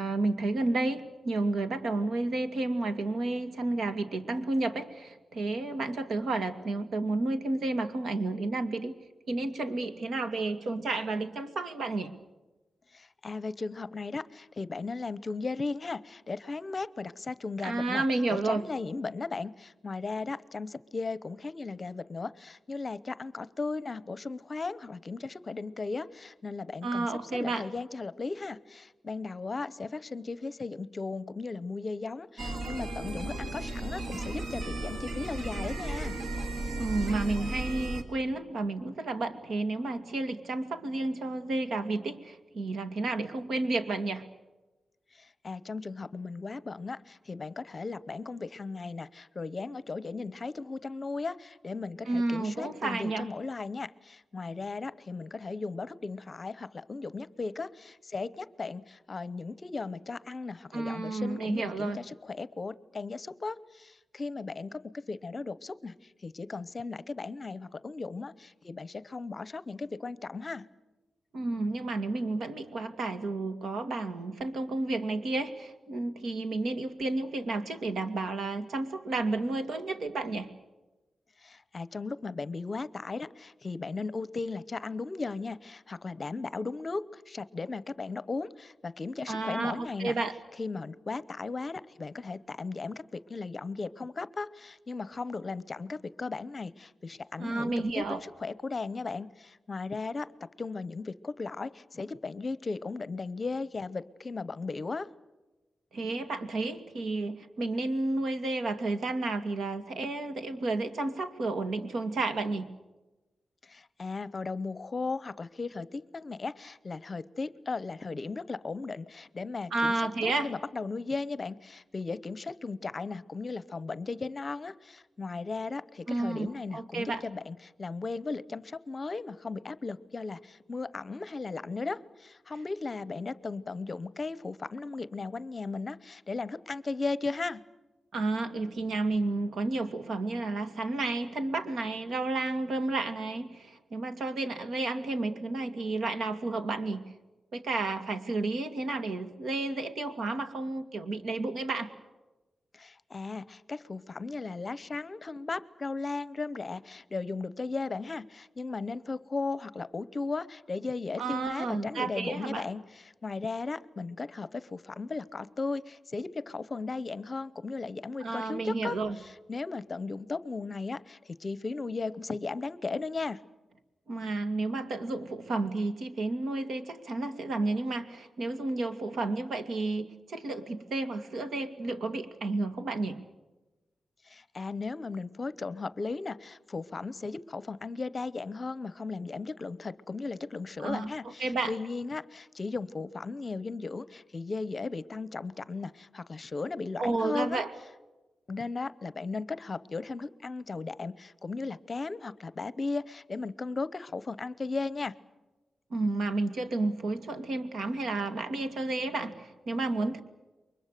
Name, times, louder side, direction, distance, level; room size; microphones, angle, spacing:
voice 1, 0.0-9.0 9.3-12.1 17.6-18.7 26.8-27.7 36.7-44.3 52.1-53.3 60.7-62.0 71.3-80.5 89.3-90.4 97.4-98.2 105.9-112.8 119.7-120.5 126.1-127.2 138.1-147.1 147.5-151.9 161.2-162.7 168.2-169.2 174.1-183.2 190.8-191.7 197.0-197.7 205.9-210.2, right 2 dB, 85° right, 2.3 m, -31 dB
voice 2, 12.9-18.0 18.3-36.2 45.1-70.7 81.4-90.1 90.6-105.1 113.6-137.6 152.7-169.0 169.5-173.4 184.3-197.6 198.5-205.1, left 3 dB, 30° left, 0.8 m, -36 dB
sound 1, 32.4-38.0, right 2 dB, 60° right, 2.8 m, -35 dB
29.0 x 23.5 x 6.7 m
wide cardioid pair, 175°, 0 cm